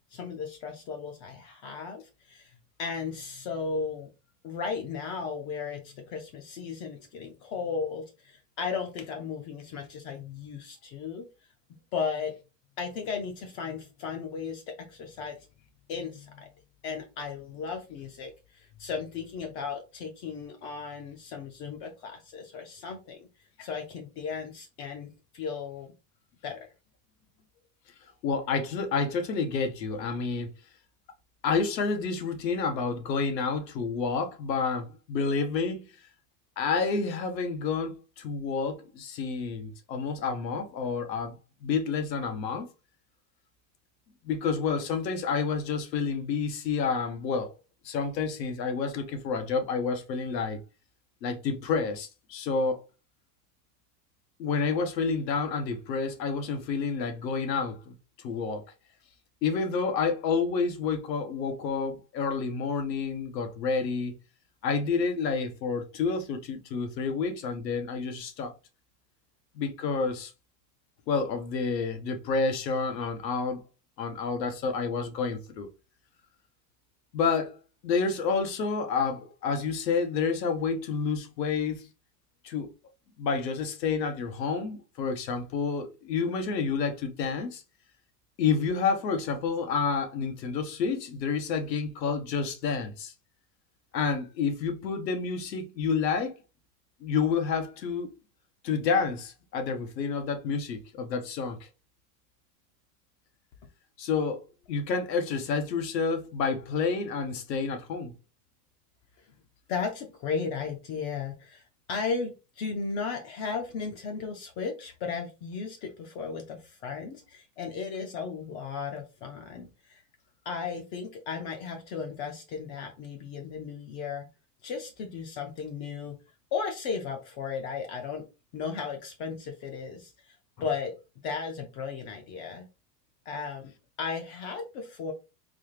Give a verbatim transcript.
some of the stress levels I have. And so right now, where it's the Christmas season, it's getting cold, I don't think I'm moving as much as I used to, but I think I need to find fun ways to exercise inside. And I love music, so I'm thinking about taking on some Zumba classes or something so I can dance and feel better. Well, I, to- I totally get you. I mean, I started this routine about going out to walk, but believe me, I haven't gone to walk since almost a month or a bit less than a month because, well, sometimes I was just feeling busy. Um, well, sometimes since I was looking for a job, I was feeling like like depressed. So when I was feeling down and depressed, I wasn't feeling like going out to walk. Even though I always wake up, woke up early morning, got ready, I did it like for two or three, two, two, three weeks, and then I just stopped because, well, of the depression and all on all that stuff I was going through. But there's also, uh, as you said, there is a way to lose weight to by just staying at your home. For example, you mentioned that you like to dance. If you have, for example, a Nintendo Switch, there is a game called Just Dance. And if you put the music you like, you will have to to dance at the refrain of that music, of that song. So you can exercise yourself by playing and staying at home. That's a great idea. I do not have Nintendo Switch, but I've used it before with a friend, and it is a lot of fun. I think I might have to invest in that maybe in the new year just to do something new or save up for it. I, I don't know how expensive it is, but that is a brilliant idea. Um, I had before.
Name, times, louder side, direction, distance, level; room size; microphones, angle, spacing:
voice 1, 0.1-2.5 2.8-4.1 4.4-11.3 11.9-12.4 12.8-15.4 15.9-16.5 16.8-23.3 23.6-25.9 26.4-26.7 109.7-120.0 120.5-124.3 124.6-126.2 126.5-128.3 128.5-131.0 131.2-132.7 133.3-133.7 134.0-135.1, left 5 dB, 35° left, 0.6 m, -35 dB
voice 2, 28.2-30.5 31.4-35.8 36.6-41.4 41.6-42.7 44.2-47.5 47.8-50.6 51.2-52.8 54.4-57.9 58.2-58.6 59.4-64.1 64.6-68.5 69.5-70.3 71.1-73.6 74.0-75.7 77.1-77.6 77.8-81.9 82.4-82.7 83.2-87.6 88.4-93.1 93.9-96.3 97.0-98.1 98.6-101.7 104.0-108.1, left 5 dB, 85° left, 1.1 m, -29 dB
4.0 x 2.4 x 3.2 m
supercardioid pair, 140°, 48 cm